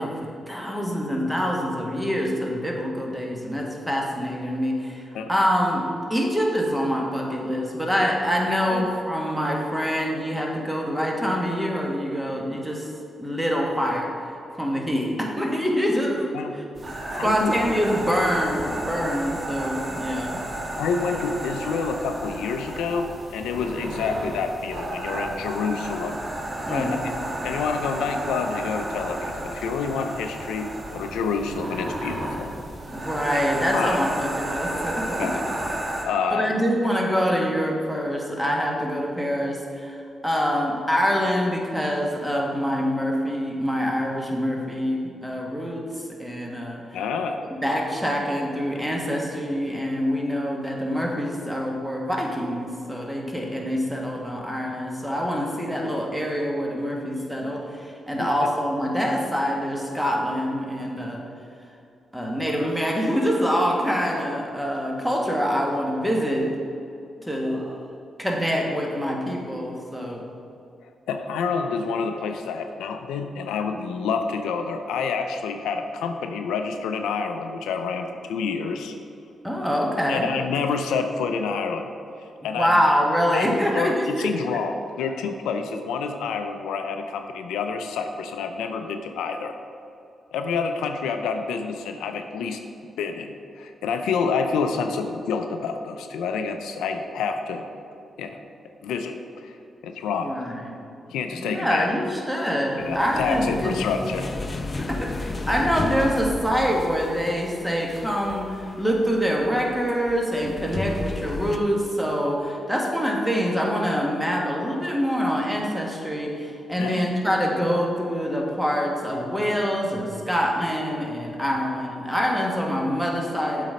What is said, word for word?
for thousands and thousands of years to the biblical days, and that's fascinating to me. Um, Egypt is on my bucket list, but I, I know from my friend you have to go the right time of year, or you go you just lit on fire from the heat. You just spontaneous burn, burn. So yeah. I went to Israel a couple of years ago, and it was exactly that feeling when you're in Jerusalem. Right. Mm-hmm. And you want to go nightclubs, you go to Tel Aviv. If you really want history, go to Jerusalem, and it's beautiful. Right, that's on my bucket list. uh, but I do want to go to Europe first. I have to go to Paris. Um, Ireland because of my Murphy, my Irish Murphy uh, roots, and uh, ah. backtracking through ancestry, and we know that the Murphys are, were Vikings, so they came and they settled on Ireland. So I want to see that little area where the Murphys settled, and also on my dad's side there's Scotland and uh, uh, Native American, just all kind of uh, culture I want to visit to connect with my people. Ireland is one of the places I have not been, and I would love to go there. I actually had a company registered in Ireland, which I ran for two years. Oh, okay. And I never set foot in Ireland. And wow, I, really? It seems wrong. There are two places. One is Ireland, where I had a company, and the other is Cyprus, and I've never been to either. Every other country I've done business in, I've at least been in. And I feel I feel a sense of guilt about those two. I think it's, I have to, yeah, visit. It's wrong. Right. Can't just take yeah, it. Yeah, you should. Tax infrastructure. I know there's a site where they say come look through their records and connect with your roots. So that's one of the things I want to map a little bit more on ancestry, and then try to go through the parts of Wales and Scotland and Ireland. Ireland's on my mother's side.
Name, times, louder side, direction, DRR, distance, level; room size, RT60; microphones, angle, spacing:
voice 1, 0.0-12.9 13.2-14.1 14.6-16.6 17.2-20.4 26.7-27.2 32.9-35.4 36.3-39.9 40.2-47.0 47.6-61.2 62.1-66.5 67.2-67.8 68.2-70.2 79.4-80.3 82.5-84.3 100.2-100.8 101.4-103.7 104.8-123.6, equal, 5° right, -1 dB, 1.6 m, -25 dB
sound 1, 16.7-36.0, right 1 dB, 45° right, 1.4 m, -32 dB
voice 2, 17.1-17.5 20.8-26.2 26.7-27.1 27.4-32.5 33.7-34.0 35.2-35.3 36.0-36.6 46.9-47.4 71.1-78.9 80.1-81.9 82.2-82.7 83.3-89.5 90.3-92.6 93.0-97.6 98.2-98.4 98.8-99.6 99.8-100.3 101.1-101.9 102.8-104.3 104.6-104.7 116.8-117.1, left 5 dB, 85° left, 6 dB, 0.4 m, -28 dB
sound 2, 102.8-111.6, left 3 dB, 40° left, 0.6 m, -34 dB
7.5 x 4.1 x 5.1 m, 2.5 s
supercardioid pair, 50°, 0 cm